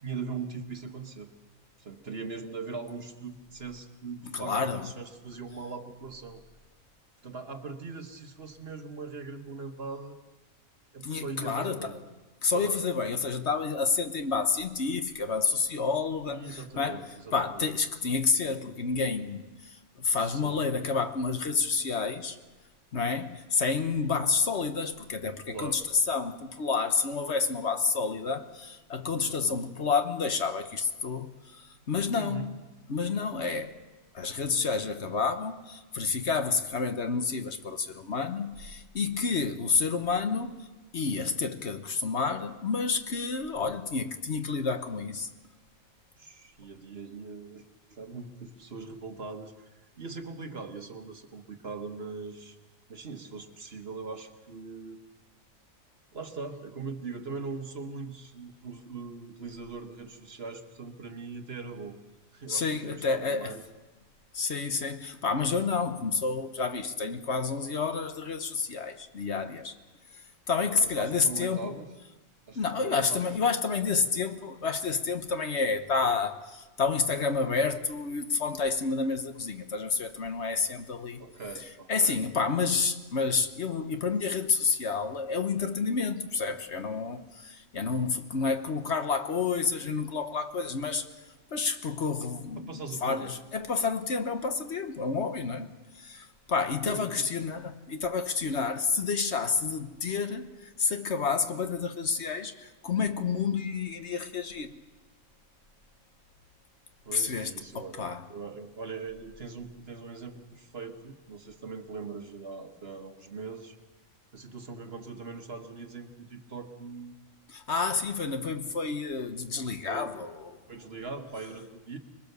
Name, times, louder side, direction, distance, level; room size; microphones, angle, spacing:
voice 1, 0.0-1.3 1.8-6.4 7.2-10.2 10.9-12.0 12.5-12.8 16.3-17.7 20.1-20.6 25.5-25.8 29.2-29.6 32.1-32.5 46.2-47.6 47.9-52.6 52.9-55.0 56.1-62.0 62.3-63.6 70.6-71.9 72.5-73.3 73.8-74.1 81.2-82.2 92.5-93.3 96.8-97.3 107.0-113.7 114.3-117.1 119.9-120.1 120.7-122.0, right 4 dB, 50° right, 1.6 m, -41 dB
voice 2, 4.3-4.9 11.0-12.0 12.4-17.0 17.3-22.4 22.9-32.6 32.9-33.7 34.1-40.5 40.9-45.3 62.5-63.5 64.3-69.7 70.1-70.2 70.5-71.7 72.5-81.2 81.9-91.1 91.5-104.7 107.1-108.2 117.5-120.6, left 5 dB, 55° left, 1.4 m, -29 dB
26.0 x 21.5 x 6.8 m
omnidirectional pair, 1.4 m